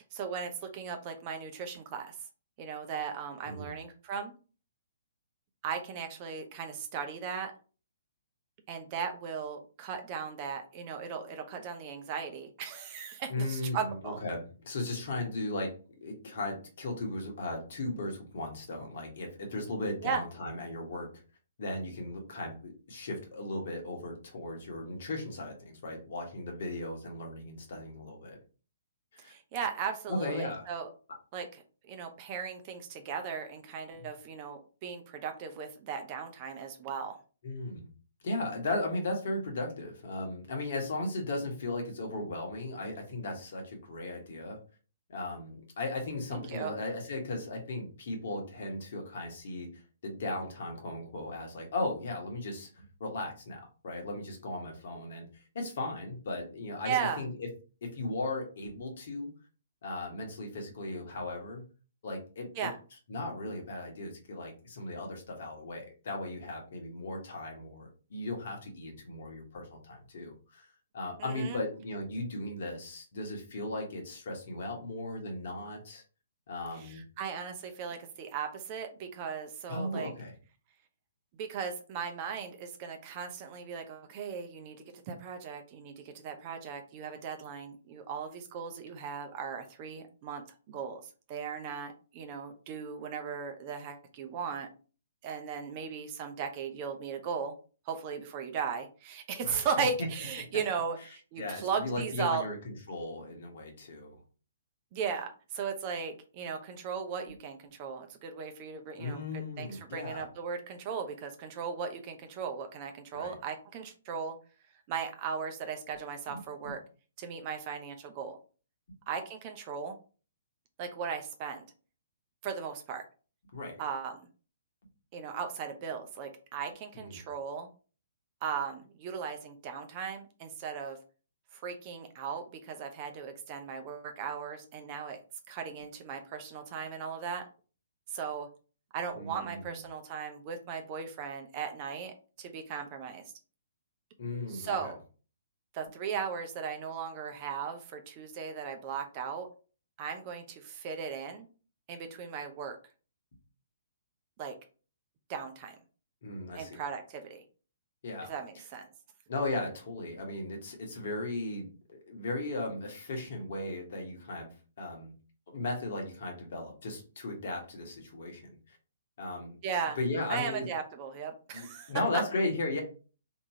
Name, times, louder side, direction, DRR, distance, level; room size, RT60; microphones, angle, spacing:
voice 1, 0.0-2.2 2.6-4.3 5.6-7.5 8.7-14.2 20.0-20.2 29.2-30.9 31.3-37.2 46.3-46.7 56.8-57.2 62.6-62.8 71.2-71.6 76.7-80.1 81.3-91.0 91.3-94.7 95.2-97.5 97.9-102.5 104.9-114.4 114.9-116.8 117.2-118.4 119.1-120.0 120.8-121.6 122.4-123.0 123.8-124.3 125.1-127.7 128.4-131.0 131.5-135.2 135.5-137.4 138.1-138.5 138.9-143.2 144.5-145.0 145.7-149.5 150.0-151.5 151.9-152.8 154.4-154.5 155.3-155.8 156.5-157.4 158.2-158.9 169.6-170.0 170.3-172.2, right 6 dB, 35° right, 6 dB, 0.7 m, -37 dB
voice 2, 13.3-15.7 16.0-21.2 21.6-28.4 29.1-29.3 30.1-30.7 34.0-34.1 37.4-37.9 38.2-44.6 45.1-57.5 57.8-59.3 59.8-61.6 62.0-62.7 63.1-70.6 70.9-76.0 76.5-77.0 79.7-80.3 99.4-99.9 101.4-104.2 109.0-110.3 113.1-113.4 116.6-116.7 123.5-123.8 126.9-127.2 139.1-139.8 144.2-144.9 156.2-156.8 158.0-158.3 159.3-164.5 164.8-165.1 165.5-168.8 169.2-169.6 169.9-170.7 171.5-172.8, left 2 dB, 55° left, 2 dB, 1.4 m, -36 dB
3.6 x 3.0 x 2.9 m, 0.36 s
figure-of-eight pair, 125°, 0 cm